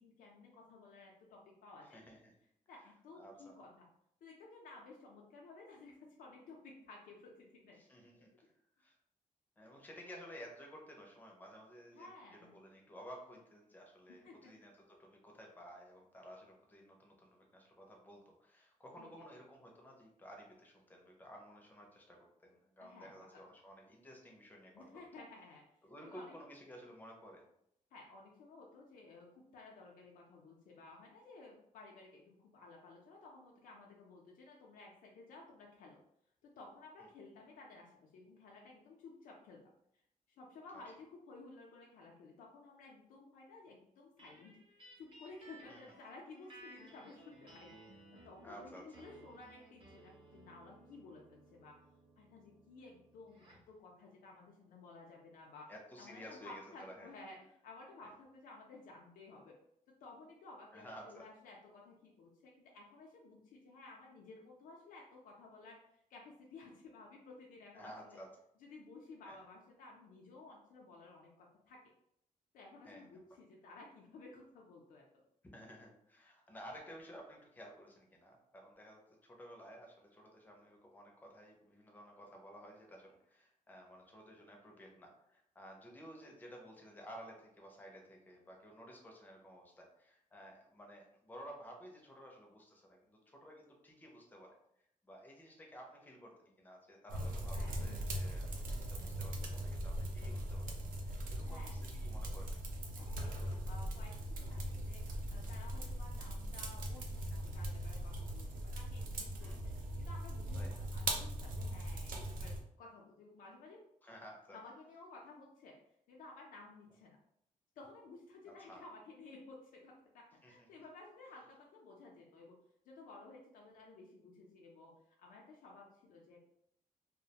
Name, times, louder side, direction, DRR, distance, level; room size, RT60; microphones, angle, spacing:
voice 1, 0.0-2.0 2.7-3.9 4.2-7.8 8.2-8.3 11.9-12.6 14.1-14.6 19.0-19.2 22.8-23.4 24.7-25.6 26.0-26.4 27.9-36.0 36.4-40.0 40.3-44.6 44.9-51.8 52.2-55.7 56.0-59.6 59.9-68.2 68.6-71.8 72.5-75.2 97.5-98.0 101.4-101.7 102.9-109.7 110.0-113.8 114.5-115.8 116.1-117.2 117.8-122.6 122.9-126.4, left 3 dB, 90° left, -1 dB, 0.4 m, -55 dB
voice 2, 1.8-2.3 3.1-3.5 7.8-8.3 8.8-9.0 9.6-12.1 12.5-25.0 25.8-27.4 40.7-40.8 45.7-45.9 48.4-48.9 55.7-57.1 58.0-58.1 60.7-61.2 67.7-68.3 69.2-69.4 72.8-73.2 75.5-94.5 95.0-102.6 109.4-109.6 110.5-110.7 114.0-114.6 118.5-118.8 120.4-120.5, equal, 15° left, 0 dB, 0.4 m, -54 dB
sound 1, 44.2-53.7, right 1 dB, 40° right, 0.6 m, -60 dB
sound 2, 97.1-112.6, right 1 dB, 85° right, 0.5 m, -40 dB
2.3 x 2.1 x 2.7 m, 0.75 s
wide cardioid pair, 180°, 14 cm